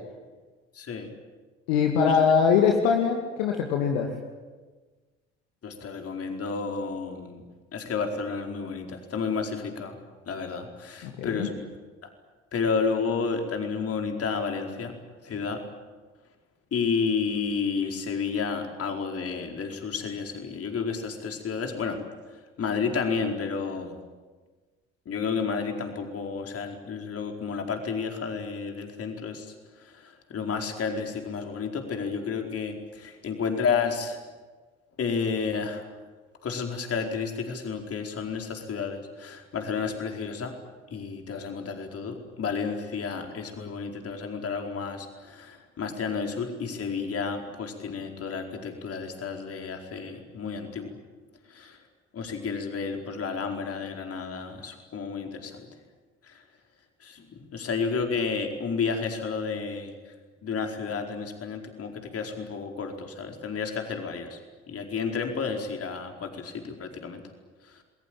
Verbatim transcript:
Sí. Y para ir a España, ¿qué me recomiendas? Pues te recomiendo. Es que Barcelona es muy bonita, está muy masificado, la verdad. Ok. Pero es Pero luego también es muy bonita Valencia, ciudad. Y Sevilla, algo de- del sur sería Sevilla. Yo creo que estas tres ciudades, bueno, Madrid también, pero yo creo que Madrid tampoco, o sea, es lo- como la parte vieja de- del centro es lo más característico, más bonito, pero yo creo que encuentras eh, cosas más características en lo que son estas ciudades. Barcelona es preciosa y te vas a encontrar de todo. Valencia es muy bonita, te vas a encontrar algo más, más tirando del sur. Y Sevilla pues tiene toda la arquitectura de estas de hace muy antiguo. O si quieres ver pues la Alhambra de Granada, es como muy interesante. O sea, yo creo que un viaje solo de, de una ciudad en España te- como que te quedas un poco corto, ¿sabes? Tendrías que hacer varias. Y aquí en tren puedes ir a cualquier sitio prácticamente.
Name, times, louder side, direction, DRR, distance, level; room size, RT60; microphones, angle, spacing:
voice 1, 0.7-1.1 2.0-2.2 5.6-7.4 7.7-10.0 10.3-11.7 12.0-12.1 12.5-14.9 15.2-15.6 16.7-22.0 22.6-24.0 25.1-34.2 35.0-35.9 36.4-40.5 40.9-50.9 51.5-51.8 52.1-55.7 56.2-56.4 57.0-59.9 60.4-64.4 64.7-67.2 67.6-67.8, left 5 dB, 40° left, 4 dB, 4.6 m, -31 dB
voice 2, 1.7-4.1 11.0-11.5, left 6 dB, 65° left, 3 dB, 2.4 m, -22 dB
27.5 x 21.5 x 9.0 m, 1.4 s
figure-of-eight pair, 50°, 36 cm